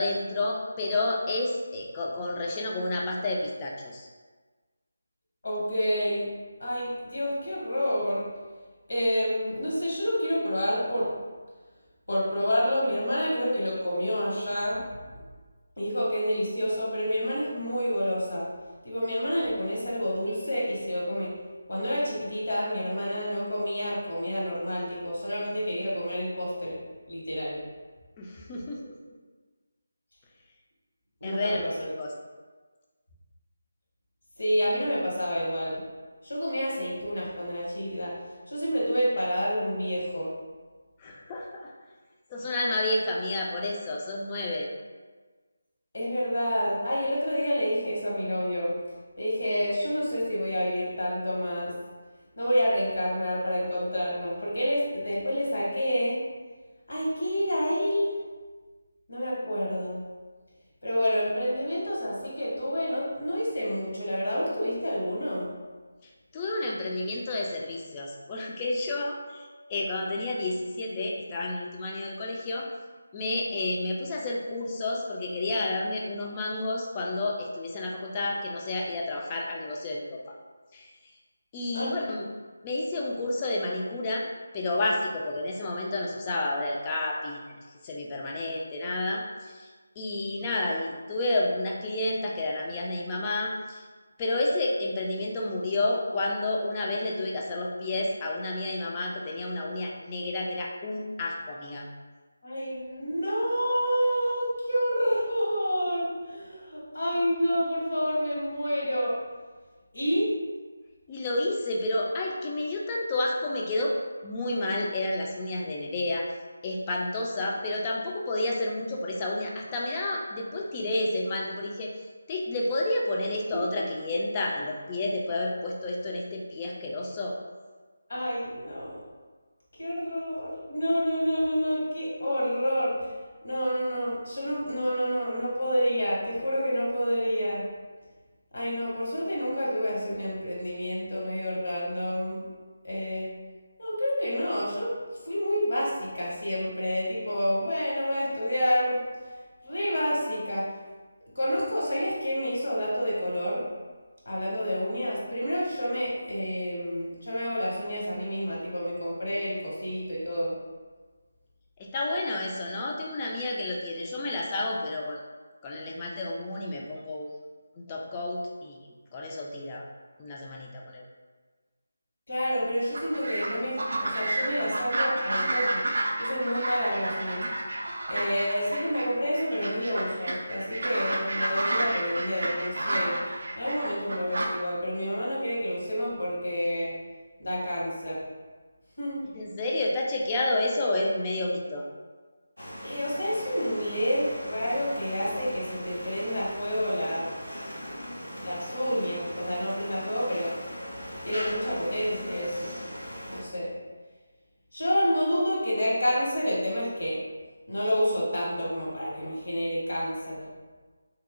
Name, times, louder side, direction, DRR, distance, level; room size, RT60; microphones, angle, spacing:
voice 1, 0.0-4.1 28.2-28.9 31.2-31.6 32.0-32.1 41.0-41.6 42.3-44.7 66.3-72.7 73.1-80.2 80.7-80.9 81.5-82.3 82.6-84.2 84.5-87.4 87.8-89.7 90.0-93.9 94.2-101.9 111.1-113.9 114.2-116.3 116.6-121.9 122.3-127.4 161.9-165.2 165.6-167.3 167.8-168.8 169.1-169.8 170.2-171.1 189.3-191.9, left 2 dB, 20° left, -1 dB, 0.3 m, -30 dB
voice 2, 5.4-6.3 6.6-8.2 8.9-11.1 12.1-14.8 15.1-15.2 15.8-18.5 18.8-21.3 21.7-26.8 27.1-27.6 31.2-31.9 34.4-35.8 36.2-38.1 38.5-40.3 45.9-48.7 49.2-51.7 52.4-56.2 56.9-58.1 59.1-60.0 60.8-65.5 81.7-82.0 102.4-109.1 109.9-110.3 123.5-123.6 128.1-129.0 129.8-132.9 133.4-137.6 138.5-142.4 142.8-143.3 143.8-144.9 145.2-149.0 149.6-150.7 151.3-153.7 154.3-160.5 172.3-175.8 176.2-177.4 178.1-183.2 183.5-186.9 187.4-188.2 189.0-189.2 192.8-197.3 198.4-200.5 201.2-202.8 203.3-203.7 204.7-207.2 207.7-210.4, equal, 65° left, -6 dB, 0.9 m, -28 dB
sound 1, 172.9-179.1 179.4-184.5, right 1 dB, 60° right, 0.3 m, -31 dB
sound 2, 192.6-203.4, equal, 90° left, 0.7 m, -40 dB
2.8 x 2.0 x 2.4 m, 1.4 s
figure-of-eight pair, 160°, 0 cm